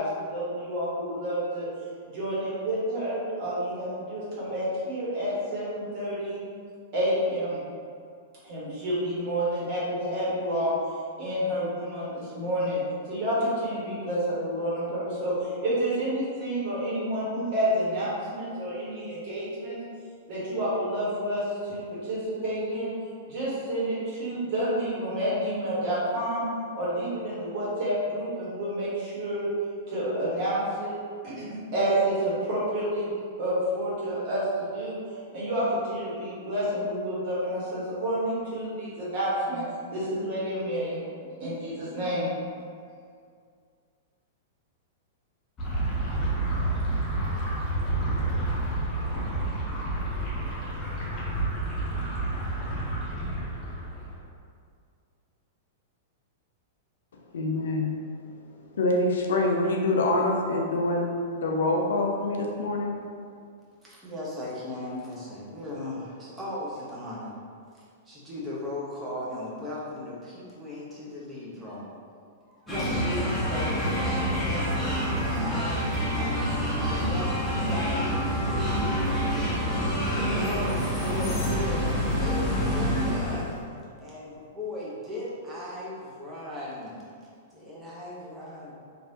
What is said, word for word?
New York would love to join in with her. All you have to do is come back here at seven thirty a m and she'll be more than happy to have you all in her room on this morning. So y'all continue to be blessed of the Lord on purpose. So if there's anything or anyone who has announcements or any engagements that you all would love for us to participate in, just send it to the leadroom at gmail dot com or leave it in the WhatsApp group, and we'll make sure to announce it as is appropriately uh, for to us to do. And you all continue to be blessed, and we will govern ourselves according to these announcements. This is Lady Mary, in Jesus' name. Amen. Lady Spring, will you do the honors and doing the roll call for me this morning? Yes, I can. Yes, I will. It's always an honor to do the roll call and welcome the people into the lead room. And boy, did I run. Did I run.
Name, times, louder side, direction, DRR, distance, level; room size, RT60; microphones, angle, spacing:
voice 1, 0.0-1.7 2.0-6.4 6.9-7.6 8.4-10.7 11.2-12.8 13.1-19.8 20.3-22.9 23.2-26.4 26.7-29.5 29.9-30.9 31.2-33.1 33.4-35.0 35.3-39.6 39.9-41.0 41.4-42.3, right 1 dB, 50° right, -8 dB, 1.3 m, -29 dB
sound 1, 45.6-54.2, right 2 dB, 25° left, 0.8 m, -29 dB
voice 2, 57.3-57.9 58.8-63.0, left 2 dB, 65° left, 0 dB, 0.4 m, -25 dB
voice 3, 63.8-67.4 67.7-71.9 72.6-76.3 76.8-83.5 84.0-87.0 87.5-88.7, left 1 dB, 15° right, -8 dB, 0.9 m, -37 dB
sound 2, 72.7-83.5, equal, 10° left, 1.1 m, -27 dB
3.2 x 2.5 x 2.8 m, 2.2 s
figure-of-eight pair, 100°, 0 cm